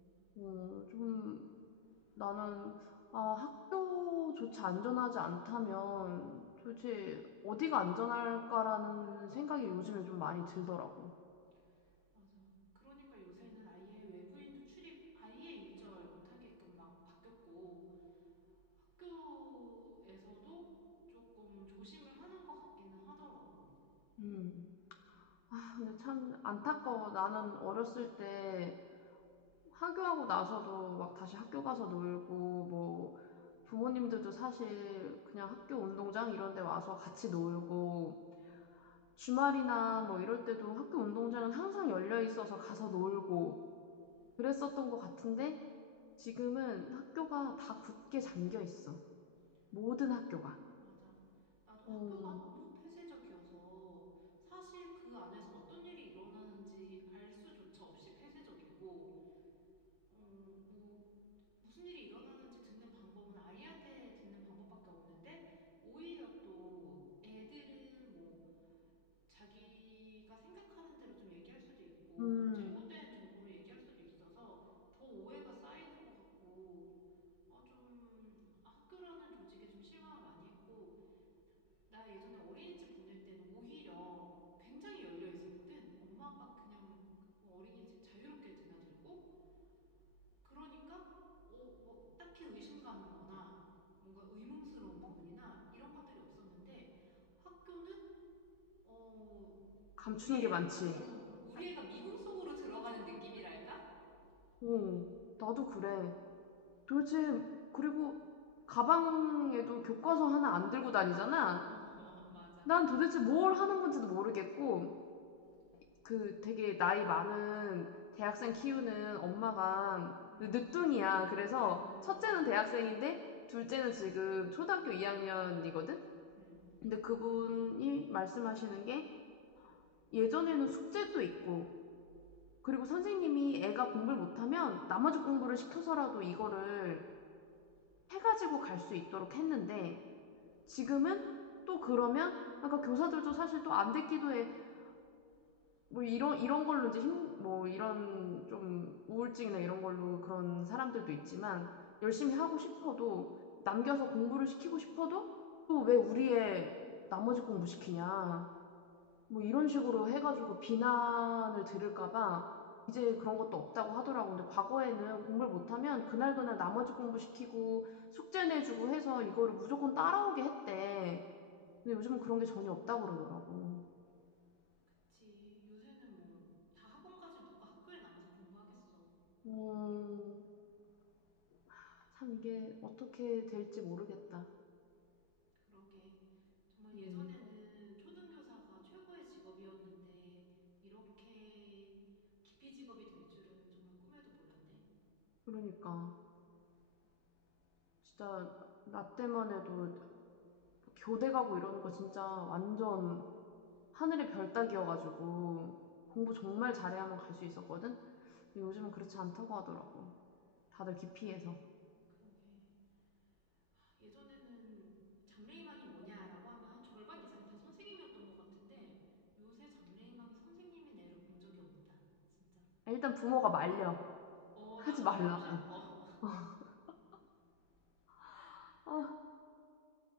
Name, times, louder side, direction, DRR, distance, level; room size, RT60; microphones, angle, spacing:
voice 1, 0.4-1.5 2.2-11.1 24.2-24.7 25.2-25.3 25.5-28.8 29.7-33.3 33.7-38.2 38.5-43.6 44.4-45.6 46.2-49.0 49.7-50.6 51.9-52.3 72.2-72.8 100.0-101.0 104.6-105.1 105.4-106.3 106.9-107.5 107.7-108.2 108.7-111.7 112.7-115.0 116.1-126.1 126.8-129.1 129.6-129.7 130.1-131.7 132.6-137.1 138.1-140.0 140.7-141.3 141.7-144.9 145.9-153.3 153.7-155.3 155.7-156.8 157.1-158.5 159.3-162.5 162.9-171.3 171.9-173.9 179.4-180.5 181.7-184.5 186.9-187.3 195.5-196.2 198.2-198.6 198.9-200.0 201.0-203.3 203.9-205.8 206.1-210.1 210.7-211.6 222.9-224.0 224.8-225.6 226.2-226.7 228.2-229.1, left 9 dB, 80° left, 9 dB, 1.9 m, -37 dB
voice 2, 11.5-18.4 18.7-20.7 21.1-23.8 26.5-26.6 50.8-59.5 60.1-61.1 61.6-68.9 69.3-76.9 77.5-81.5 81.9-87.0 87.4-90.0 90.4-91.1 91.5-93.6 94.0-98.0 98.8-100.6 100.9-103.9 111.6-112.7 120.3-120.6 121.4-122.2 126.3-126.8 171.2-171.7 175.1-179.1 181.8-182.1 185.6-190.5 190.8-191.9 192.4-194.8 212.1-212.7 213.7-215.0 215.3-222.0 222.3-222.7 224.6-226.2 228.3-228.9, equal, 25° right, -1 dB, 4.4 m, -55 dB
26.5 x 12.5 x 7.9 m, 2.5 s
omnidirectional pair, 4.5 m